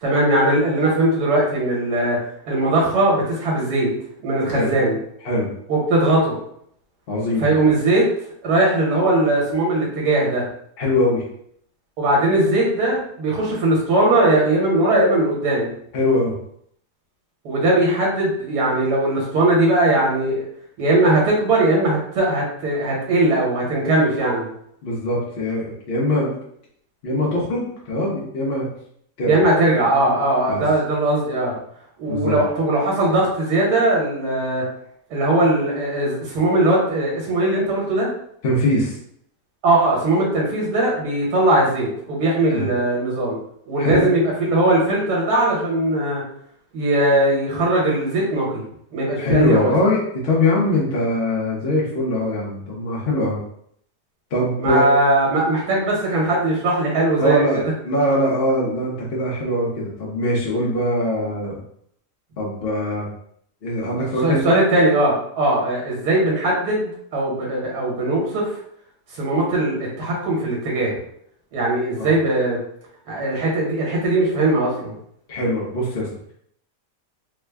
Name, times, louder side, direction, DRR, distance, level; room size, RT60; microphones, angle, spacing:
voice 1, 0.0-2.2 2.5-3.9 4.2-5.0 5.7-6.3 7.4-8.0 8.4-10.4 12.0-15.7 17.4-20.4 20.8-24.5 29.2-31.5 32.0-34.6 35.1-38.1 39.6-43.4 43.7-46.2 46.7-48.6 48.9-49.7 54.6-57.6 64.2-68.6 69.1-70.9 71.5-72.6 73.1-74.9, right 2 dB, 70° right, -4 dB, 1.5 m, -19 dB
voice 2, 7.1-7.5 10.8-11.2 15.9-16.3 24.8-26.4 27.0-28.7 29.2-29.4 30.5-30.6 32.1-32.4 38.4-39.0 42.5-42.7 43.8-44.0 49.2-53.4 54.3-54.8 57.2-61.6 62.4-63.1 63.6-64.6 72.0-72.1 75.3-76.1, left 1 dB, 50° left, -4 dB, 0.7 m, -22 dB
3.4 x 2.1 x 3.3 m, 0.68 s
omnidirectional pair, 1.8 m